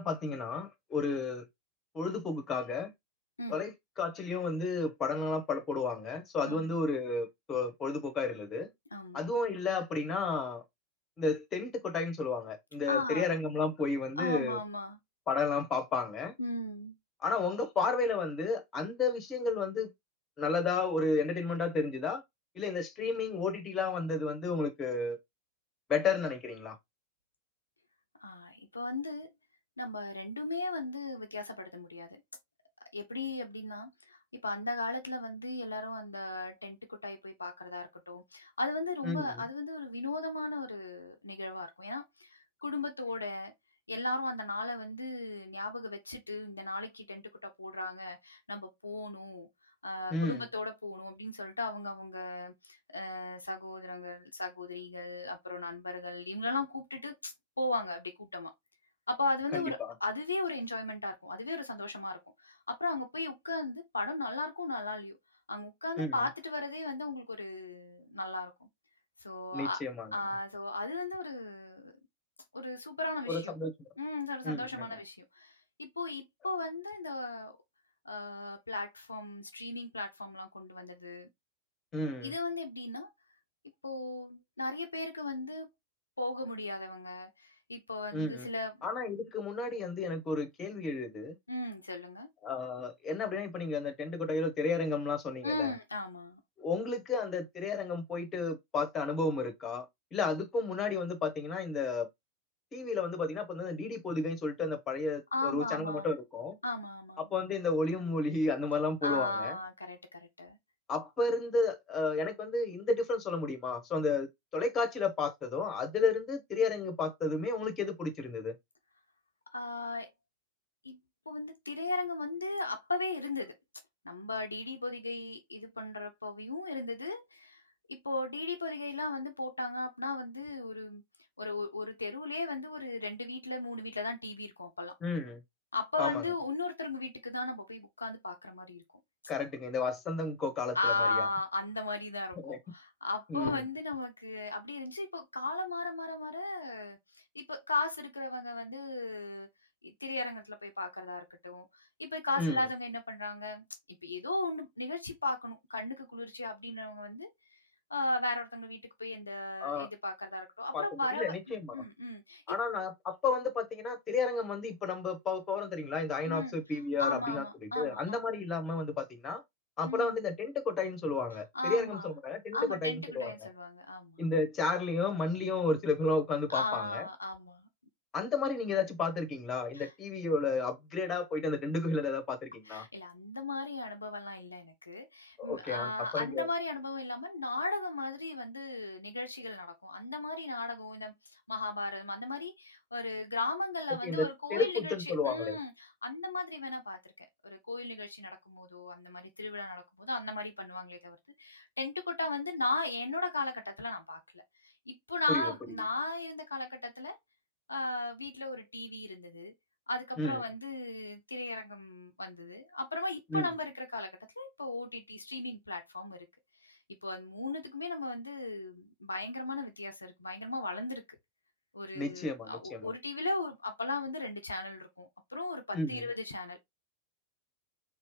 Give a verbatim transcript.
பாத்தீங்கன்னா, ஒரு பொழுதுபோக்குக்காக ம். தொலைக்காட்சியிலயும் வந்து படங்கள்லாம் பட போடுவாங்க. ஸோ அது ஆமா, வந்து ஒரு பொ பொழுதுபோக்கா இருந்தது. ஆமா. அதுவும் இல்ல அப்படின்னா, இந்த டென்ட் கொட்டாய்ன்னு சொல்லுவாங்க. இந்த ஆ, திரையரங்கம்லாம் போய் வந்து ஆமாமா. படம்லாம் பாப்பாங்க. ம். ஆனா உங்க பார்வையில வந்து அந்த விஷயங்கள் வந்து நல்லதா, ஒரு என்டர்டெயின்மென்ட்டா தெரிஞ்சுதா? இல்ல இந்த ஸ்ட்ரீமிங், ஓடிடிலாம் வந்தது வந்து உங்களுக்கு பெட்டர்ன்னு நெனைக்கிறீங்களா? ஆ இப்ப வந்து நம்ம ரெண்டுமே வந்து வித்தியாசப்படுத்த முடியாது. எப்படி அப்படின்னா, இப்ப அந்த காலத்துல வந்து எல்லாரும் அந்த டென்ட் கொட்டாய் போய் பார்க்கிறதா இருக்கட்டும், அது வந்து ரொம்ப ம். அது வந்து ஒரு வினோதமான ஒரு நிகழ்வா இருக்கும். ஏன்னா, குடும்பத்தோட எல்லாரும் அந்த நாள வந்து ஞாபகம் வச்சுட்டு, இந்த நாளைக்கு டென்ட் கொட்டா போடுறாங்க, நம்ம போணும். அ ம். குடும்பத்தோட போணும் அப்படின்னு சொல்லிட்டு அவங்க அவங்க சகோதரங்கள், சகோதரிகள், அப்புறம் நண்பர்கள் இவங்களலாம் கூப்பிட்டுட்டு போவாங்க அப்படியே கூட்டமா. அப்ப அது வந்து ஒரு கண்டிப்பா. அதுவே ஒரு என்ஜாய்மென்ட்டா இருக்கும். அதுவே ஒரு சந்தோஷமா இருக்கும். அப்புறம் அங்க போய் உட்கார்ந்து படம் நல்லாருக்கும், நல்லா இல்லையோ, அங்க உட்கார்ந்து ம். பார்த்துட்டு வரதே வந்து உங்களுக்கு ஒரு நல்லாருக்கும். ஸோ அ ஆ நிச்சயமாங்க. ஸோ அது வந்து ஒரு ஒரு சூப்பரான ஒரு விஷயம். சந்தோஷம். ம். ஒரு ம். சந்தோஷமான ம். விஷயம். இப்போ இப்போ வந்து இந்த அ பிளாட்ஃபார்ம் ஸ்ட்ரீமிங் பிளாட்ஃபார்ம்லாம் கொண்டு வந்தது. இது ம். வந்து எப்படின்னா, இப்போ நெறைய பேருக்கு வந்து போக முடியாதவங்க, இப்போ வந்து ம். சில ஆனா இதுக்கு முன்னாடி வந்து எனக்கு ஒரு கேள்வி எழுது. ம். சொல்லுங்க. ஆ என்ன அப்டின்னா, இப்ப நீங்க அந்த டென்ட் கொட்டாயில திரையரங்கம்லாம் சொன்னீங்கல்ல. ம். ஆமா. உங்களுக்கு அந்த திரையரங்கம் போயிட்டு பார்த்த அனுபவம் இருக்கா? இல்ல அதுக்கும் முன்னாடி வந்து பார்த்தீங்கன்னா, இந்த டிவில வந்து பார்த்தீங்கன்னா, அப்ப வந்து டிடி போதுகைன்னு சொல்லிட்டு அந்த பழைய ஒரு சேனல் ஆமாமா. மட்டும் இருக்கும். ஆமாமா. அப்ப வந்து இந்த ஒளியும் ஒளி அந்த மாரிலாம் ஆ போடுவாங்க. Correct, correct. அப்ப இருந்து அ எனக்கு வந்து இந்த டிஃபரன்ஸ் சொல்ல முடியுமா? சோ அந்த தொலைக்காட்சியில பார்த்ததும், அதிலிருந்து திரையரங்கு பார்த்ததுமே உங்களுக்கு எது புடிச்சிருந்தது? ஆ இப்போ வந்து திரையரங்கம் வந்து அப்பவே இருந்தது. நம்ப டிடி பொதிகை இது பண்றப்பவும் இருந்தது. இப்போ டிடி பொதிகைலாம் வந்து போட்டாங்க அப்டினா வந்து ஒரு ஒரு ஒரு தெருவுலயே வந்து ஒரு ரெண்டு வீட்ல, மூணு வீட்ல தான் டிவி இருக்கும் அப்பலாம். ம். அப்ப வந்து ஆமாங்க. இன்னொருத்தவங்க வீட்டுக்கு தான் நம்ம போய் உட்கார்ந்து பார்க்குற மாரி இருக்கும். கரெக்ட்டுங்க. இந்த வசந்தம் கோ ஆ காலத்துல மாரியா? அந்த மாரி தான் இருக்கும். அப்போ ம். வந்து நமக்கு அப்டி இருந்துச்சு. இப்போ காலம் மாற மாற மாற இப்ப காசு இருக்கிறவங்க வந்து திரையரங்கத்துல போய் பார்க்கிறதா இருக்கட்டும். இப்ப காசு ம். இல்லாதவங்க என்ன பண்றாங்க, இப்ப ஏதோ ஒண்ணு நிகழ்ச்சி பார்க்கணும். கண்ணுக்கு குளிர்ச்சி அப்டின்றவங்க வந்து அ வேற ஒருத்தவங்க வீட்டுக்கு போய் அந்த ஆ இது பார்க்கிறதா இருக்கட்டும். அப்புறம் பாக்குறது. இல்ல வரவ நிச்சயமா. ம், ம். ஆனா இப் நான் அப்ப வந்து பாத்தீங்கன்னா, திரையரங்கம் வந்து இப்ப நம்ப ப போறோம் தெரியுங்களா? இந்த ம். ஐநாக்ஸ், பிவிஆர் அப்டின்லாம் ஆமாமா, சொல்லிட்டு, ஆமா, அந்த ஆமா. மாரி இல்லாம வந்து பாத்தீங்கன்னா, அப்பலாம் ம். வந்து இந்த டென்ட் கொட்டாய்ன்னு சொல்லுவாங்க. ஆமா. திரையரங்கம் சொல்ல மாட்டாங்க. டென்ட் ஆமா. கொட்டாய்ன்னு டென்ட் சொல்லுவாங்க. கொட்டாய்ன்னு சொல்லுவாங்க. ஆமா. இந்த சேர்லயும், மண்லயும் ஒரு சில பேர்லாம் உட்கார்ந்து ஆ பாப்பாங்க. ஆமா. அந்த மாரி நீங்க ஏதாச்சும் பாத்துருக்கீங்களா? இந்த டிவியோட அப்கிரேடா போயிட்டு அந்த டென்ட் குகைல ஏதாவது பாத்துருக்கீங்களா? இல்ல அந்த மாரி அனுபவம்லாம் இல்ல எனக்கு. ம் ஓகே. அ அ அப்ப நீங்க அந்த மாரி அனுபவம் இல்லாம, நாடகம் மாதிரி வந்து நிகழ்ச்சிகள் நடக்கும். அந்த மாரி நாடகம், இந்த மகாபாரதம் அந்த மாரி ஒரு கிராமங்கள்ல ஓகே வந்து இந்த ஒரு கோயில் தெருக்கூத்துன்னு நிகழ்ச்சி சொல்லுவாங்களே. ம் அந்த மாதிரி வேணா பார்த்துருக்கேன். ஒரு கோயில் நிகழ்ச்சி நடக்கும்போதோ, அந்த மாரி திருவிழா நடக்கும்போதோ, அந்த மாரி பண்ணுவாங்களே தவிர்த்து, டென்ட் கொட்டா வந்து நான் என்னோட காலகட்டத்தில நான் பார்க்கல. இப்போ புரியுது, நான் புரியுது. நான் இருந்த காலகட்டத்தில ஆ வீட்ல ஒரு டிவி இருந்தது. அதுக்கப்புறம் ம், வந்து திரையரங்கம் வந்தது. அப்புறமா இப்ப ம். நம்ம இருக்கிற காலகட்டத்தில இப்போ ஓடிடி ஸ்ட்ரீமிங் பிளாட்ஃபார்ம் இருக்கு. இப்போ மூணுத்துக்குமே நம்ம வந்து பயங்கரமான வித்தியாசம் இருக்கு. பயங்கரமா வளர்ந்திருக்கு. ஒரு நிச்சயமா, அ ஒ நிச்சயமா. ஒரு டிவில ஒரு அப்பலாம் வந்து ரெண்டு சேனல் இருக்கும். அப்புறம் ஒரு பத்து, ம். இருபது சேனல்.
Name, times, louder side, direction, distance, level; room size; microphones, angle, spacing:
voice 1, 0.0-1.4 1.9-2.9 3.5-8.7 9.1-10.6 11.2-14.6 15.3-16.3 17.2-19.9 20.4-22.2 22.5-25.2 25.9-26.7 39.0-39.4 50.1-50.4 59.5-59.9 66.0-66.1 69.5-70.1 73.3-73.7 74.4-74.8 81.9-82.3 88.1-88.5 88.8-91.4 92.4-95.7 96.6-99.8 100.1-102.1 102.7-106.6 107.2-109.6 110.9-114.3 114.5-118.5 135.0-135.4 136.0-136.2 139.3-141.3 142.4-142.6 143.3-143.6 152.4-152.6 159.6-159.9 160.7-160.9 161.1-161.8 162.5-167.4 167.8-169.4 169.8-173.3 174.2-177.1 178.1-182.8 185.4-186.5 194.0-195.5 205.3-205.5 210.2-210.4 213.3-213.5 221.9-222.9 225.7-226.0, left 3 dB, 25° left, 1.1 m, -32 dB
voice 2, 8.9-9.3 12.8-13.3 14.2-15.0 16.4-16.9 28.2-29.3 29.8-32.2 32.9-43.5 43.9-49.5 49.8-58.5 59.1-65.2 65.5-68.5 69.2-69.8 70.1-71.9 72.5-73.5 74.0-77.5 78.0-81.3 82.2-83.1 83.8-85.7 86.2-88.8 91.5-92.3 95.4-96.4 105.3-106.1 106.6-107.3 109.0-110.6 119.5-120.1 120.8-121.0 121.3-123.5 124.0-127.6 127.9-131.0 131.4-134.9 135.7-138.8 140.7-149.5 149.8-153.6 154.0-157.6 157.9-161.3 161.7-162.4 166.3-166.5 167.0-168.2 169.8-170.1 171.5-172.1 172.5-174.2 176.5-177.7 179.7-179.9 182.7-204.2 204.6-207.2 207.7-209.5 209.9-216.2 216.6-221.0 221.7-226.6, left 2 dB, 80° left, 0.5 m, -37 dB
3.7 x 3.0 x 3.1 m
figure-of-eight pair, 90°, 0 cm